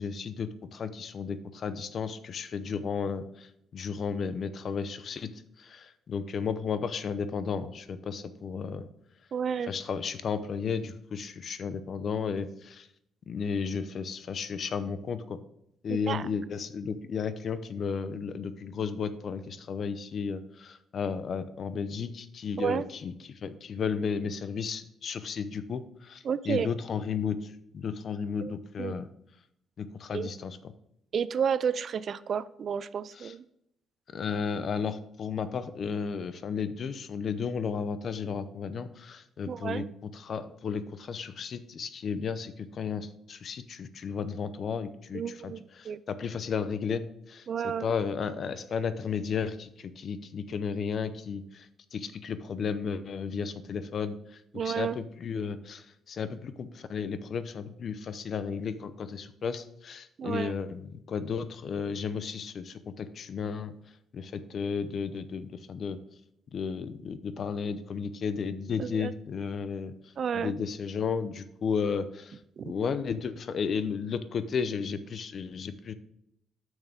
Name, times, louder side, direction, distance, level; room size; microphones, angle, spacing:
voice 1, 0.0-8.9 9.7-12.9 13.3-15.4 15.8-29.1 29.8-30.6 33.1-33.3 34.1-63.8 64.1-66.0 66.5-75.9, left 6 dB, 55° left, 0.7 m, -34 dB
voice 2, 9.3-9.7 15.9-16.2 22.6-22.8 26.2-26.7 28.4-28.5 28.8-28.9 30.1-30.3 31.1-33.4 39.5-39.8 45.1-46.0 47.5-47.9 54.5-55.0 60.2-60.5 68.8-69.1 70.2-70.5 72.6-72.7, right 7 dB, 55° right, 0.4 m, -31 dB
8.7 x 6.3 x 3.5 m
cardioid pair, 90°, 0 cm